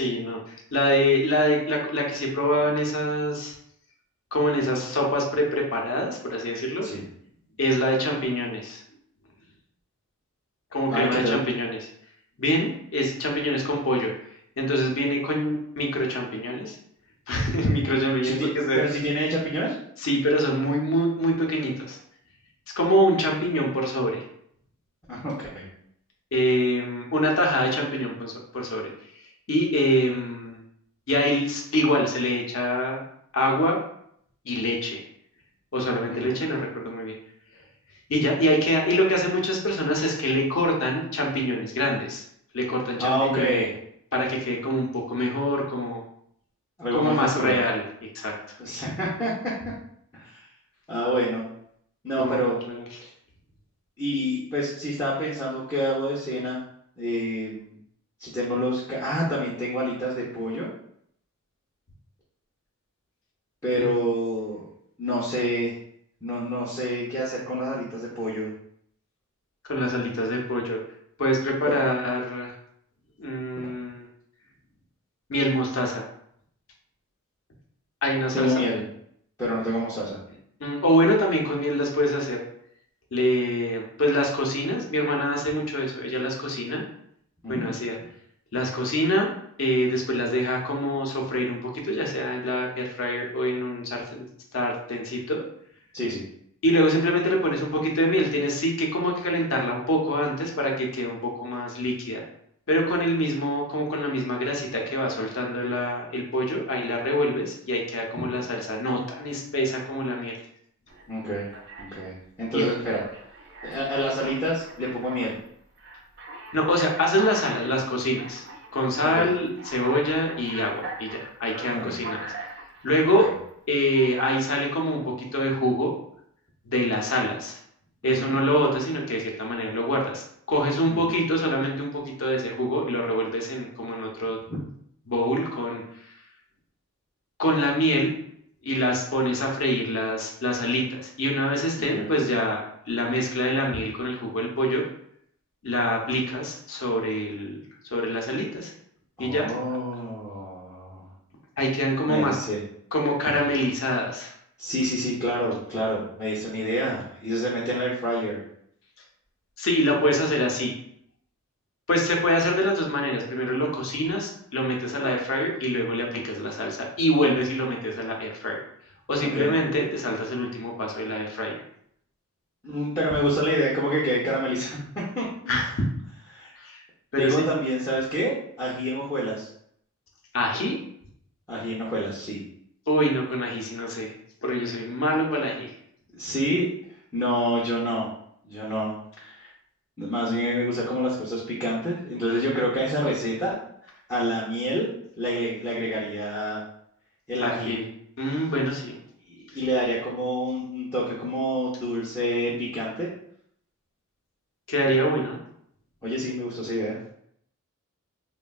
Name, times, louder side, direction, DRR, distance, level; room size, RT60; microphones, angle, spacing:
voice 1, 0.0-3.5 4.3-6.9 7.6-8.8 10.7-11.8 12.4-14.1 14.6-16.8 17.3-18.8 20.0-22.0 22.8-24.2 26.3-28.9 29.5-30.6 31.1-33.0 33.3-33.8 34.4-35.0 35.7-37.1 38.1-42.2 42.5-43.7 44.1-46.0 46.9-47.8 48.1-48.3 52.2-52.8 63.7-63.9 69.6-70.8 71.2-72.5 73.2-74.1 75.3-76.0 78.0-78.6 80.6-82.4 83.1-86.8 87.5-88.0 88.5-89.3 89.6-94.2 94.5-95.4 96.6-102.2 102.7-110.3 112.5-112.6 116.5-118.4 118.7-122.3 122.8-123.3 123.7-125.9 126.7-127.6 128.0-134.4 135.1-135.8 137.4-138.1 138.6-144.8 145.6-147.6 147.9-148.7 149.2-149.5 151.6-152.4 152.9-154.3 159.6-160.7 161.9-168.6 169.1-171.6 175.5-175.9 176.6-176.8 177.1-177.4 180.3-180.8 182.9-184.1 184.4-185.7 197.4-197.9 198.2-199.0 204.7-205.4, equal, 60° left, 1 dB, 0.6 m, -25 dB
voice 2, 10.9-11.4 18.2-18.5 18.7-19.8 25.1-25.7 36.1-36.4 43.0-43.7 46.8-47.6 48.6-49.5 50.1-50.4 50.9-51.4 52.0-52.6 54.0-56.6 57.0-57.7 58.2-60.7 63.6-64.7 65.0-65.7 66.2-68.5 71.7-71.8 78.3-78.8 79.4-80.2 87.4-87.7 95.9-96.2 108.1-108.4 111.1-111.5 111.8-113.0 113.6-115.4 119.0-119.3 121.7-121.9 128.0-128.3 131.0-131.1 134.5-134.6 141.9-142.1 149.2-151.1 152.1-152.6 154.6-158.4 169.2-169.5 172.6-175.3 176.3-176.5 177.2-179.5 181.5-182.4 186.1-186.7 187.1-188.1 188.4-189.5 190.0-193.6 194.1-194.9 195.2-196.6 197.3-197.7 199.3-203.1 206.0-207.0, equal, 15° left, -9 dB, 0.4 m, -27 dB
Alarm, 110.9-111.1 111.5-112.2 112.7-115.4 115.8-123.4 123.9-124.4, right 2 dB, 50° right, 0.4 m, -39 dB
3.3 x 2.1 x 2.2 m, 0.67 s
head